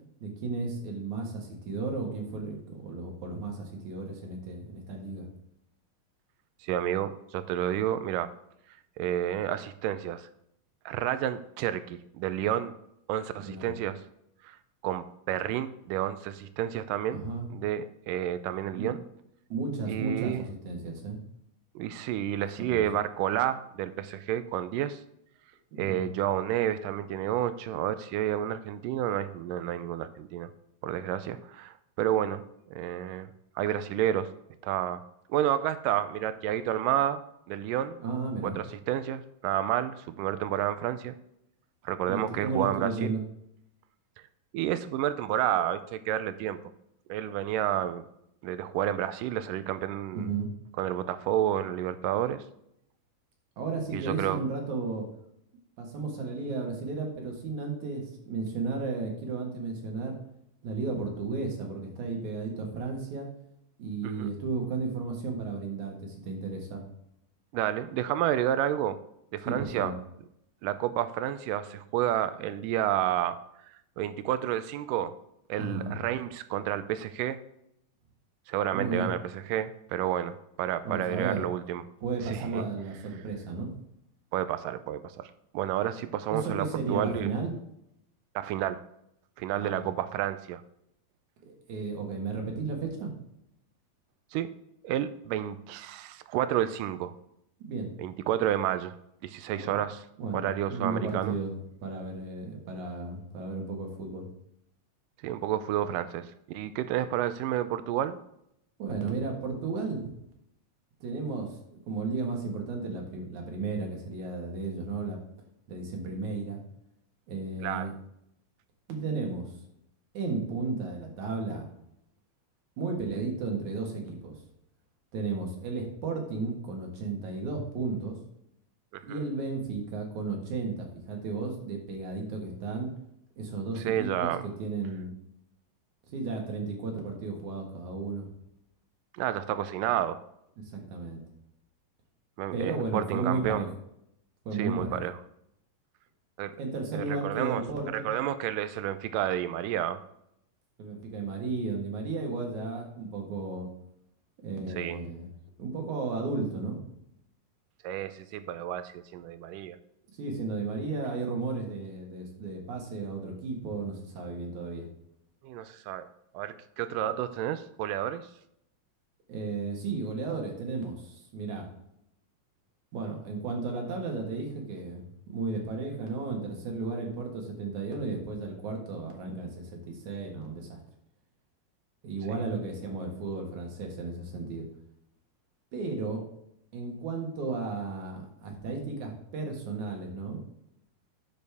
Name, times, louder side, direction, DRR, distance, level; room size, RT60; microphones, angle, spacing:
voice 1, 0.2-5.3 13.4-13.7 17.1-17.5 18.8-18.9 19.5-21.2 22.6-22.8 25.7-26.1 38.0-38.6 42.1-43.2 50.1-50.5 53.6-55.0 55.8-60.2 60.6-63.3 63.8-66.8 69.5-69.9 75.6-76.0 78.7-79.1 80.8-81.4 82.0-83.7 86.3-87.5 89.6-89.7 91.4-93.1 97.7-97.9 99.5-99.8 100.2-101.5 101.8-104.3 108.8-110.1 111.0-115.2 115.7-116.6 117.3-117.9 118.9-119.5 120.1-121.7 122.8-124.4 125.1-128.2 129.0-132.9 133.4-135.1 136.1-138.3 140.6-141.2 142.5-143.7 144.5-145.0 146.6-148.1 150.8-153.7 154.4-155.3 155.6-156.9 160.2-164.9 169.3-171.7 172.9-180.8 182.0-184.6 185.7-186.2 186.7-190.4, right 4 dB, 60° right, 2 dB, 2.8 m, -34 dB
voice 2, 6.6-8.3 9.0-10.3 10.9-12.7 13.1-14.0 14.4-14.6 14.8-17.2 17.5-19.0 19.9-20.5 21.8-25.0 25.8-30.5 30.8-33.3 33.6-34.3 34.6-35.0 35.3-37.2 37.5-38.0 38.4-41.2 41.8-43.1 44.5-46.6 47.1-48.1 48.4-50.3 50.8-52.4 53.9-54.4 64.0-64.3 67.5-69.0 69.3-69.9 70.6-73.4 74.0-75.1 75.5-77.4 78.5-81.8 82.3-82.7 84.3-87.3 88.4-88.8 89.4-90.6 94.3-94.5 94.8-97.1 98.0-98.9 99.2-100.1 100.3-101.4 105.2-108.2 117.6-117.9 128.9-129.2 133.8-134.5 139.1-140.2 142.4-143.7 144.5-145.2 146.4-146.6 146.9-147.6 147.9-150.0 154.7-155.0 157.8-159.8 165.4-166.1 166.3-168.3 182.3-182.4, right 12 dB, 80° right, 12 dB, 2.0 m, -30 dB
10.5 x 6.6 x 3.4 m, 0.77 s
omnidirectional pair, 4.1 m